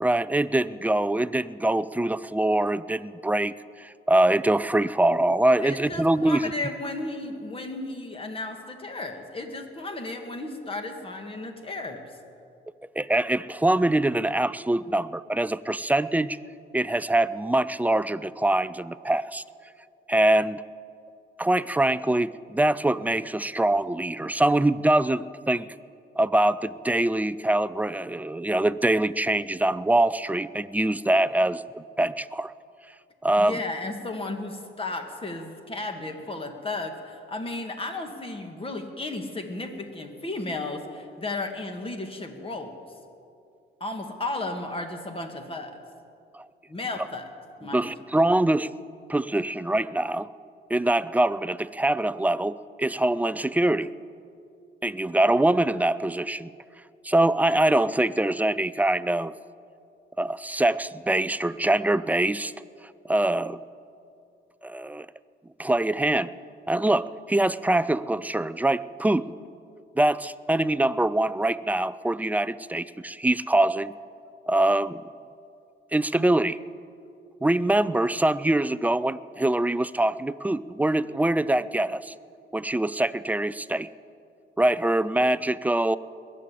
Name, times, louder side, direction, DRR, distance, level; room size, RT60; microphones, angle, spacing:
voice 1, 0.0-6.5 13.0-16.4 16.7-19.4 20.1-20.6 21.4-25.7 26.2-31.6 32.0-32.5 33.2-33.6 47.6-48.7 49.1-50.3 50.7-53.9 54.8-56.5 57.0-59.3 60.2-62.5 63.0-63.6 64.6-65.1 65.6-66.3 66.7-69.3 70.0-73.9 74.5-75.0 75.9-76.6 77.4-82.1 82.5-83.9 84.6-86.0, right 1 dB, 10° right, 16 dB, 0.4 m, -24 dB
voice 2, 5.6-12.0 33.4-42.8 43.8-45.8 46.7-47.3 47.6-47.9, left 2 dB, 25° left, 5 dB, 1.9 m, -34 dB
21.0 x 7.7 x 8.4 m, 2.4 s
cardioid pair, 90°, 20 cm